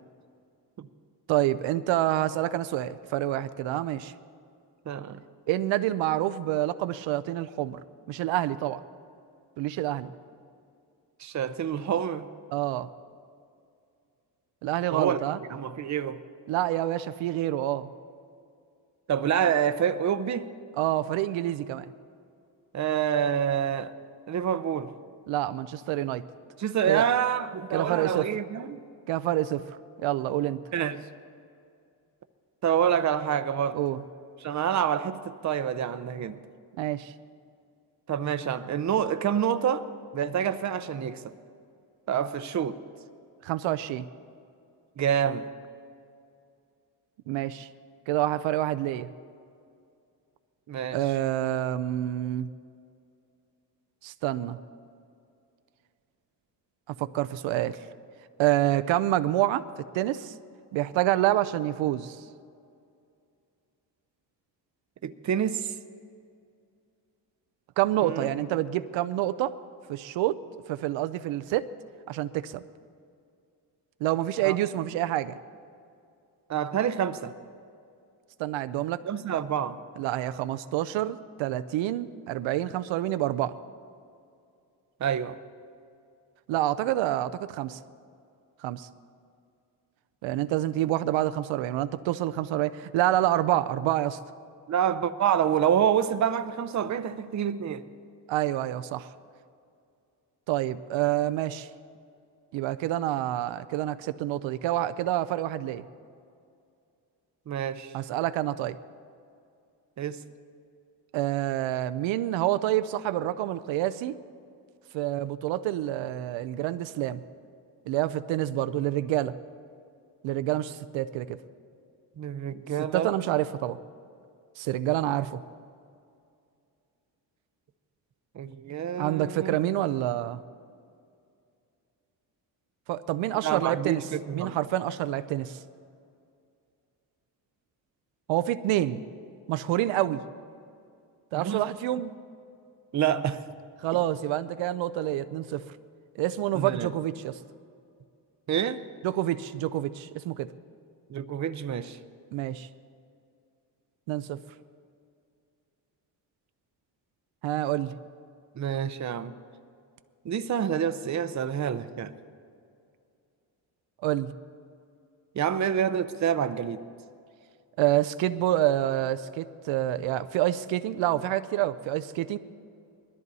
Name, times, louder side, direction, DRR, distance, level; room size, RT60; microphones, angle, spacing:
voice 1, 1.3-4.1 5.5-7.8 8.1-8.8 9.6-10.1 12.5-12.9 14.6-15.4 16.5-17.9 20.8-21.9 25.3-26.2 26.9-27.0 27.7-28.3 29.1-29.6 30.0-30.6 33.7-34.0 36.8-37.1 43.4-44.1 47.3-47.7 48.1-49.1 50.9-52.5 54.0-54.6 56.9-57.8 58.4-59.6 59.9-60.3 60.7-62.2 67.8-69.6 69.9-70.4 70.7-71.7 72.1-72.6 74.0-75.3 78.4-79.0 80.0-83.5 86.5-87.8 88.6-88.9 90.2-94.2 98.3-99.1 100.5-101.7 102.5-105.8 107.9-108.8 111.1-114.2 114.9-117.2 117.9-119.3 120.2-121.4 122.9-123.8 124.6-125.4 129.0-130.4 132.9-134.0 134.3-135.6 138.3-139.0 139.5-140.2 141.3-142.1 143.8-145.6 146.2-147.4 149.0-150.5 152.3-152.7 154.1-154.4 157.4-157.9 164.0-164.3 167.8-172.4, right 14 dB, 90° right, 12 dB, 0.6 m, -27 dB
voice 2, 4.9-5.2 11.2-12.3 14.9-15.2 15.5-16.2 19.1-20.5 22.7-23.9 24.3-24.9 26.6-28.8 30.7-31.1 32.6-33.8 34.4-36.4 38.1-39.8 40.1-41.2 42.1-42.8 45.0-45.5 50.7-51.0 65.0-65.7 68.0-68.5 74.4-74.6 76.5-77.3 79.0-79.8 85.0-85.4 94.7-97.8 107.5-107.9 110.0-110.2 122.2-123.1 128.4-129.6 133.4-134.5 141.3-141.6 142.9-143.4 146.5-146.9 148.5-148.8 151.1-152.0 158.6-159.3 160.2-162.1 165.3-166.8, right 9 dB, 40° right, 11 dB, 0.7 m, -27 dB
20.5 x 13.5 x 4.1 m, 2.4 s
cardioid pair, 110°, 45 cm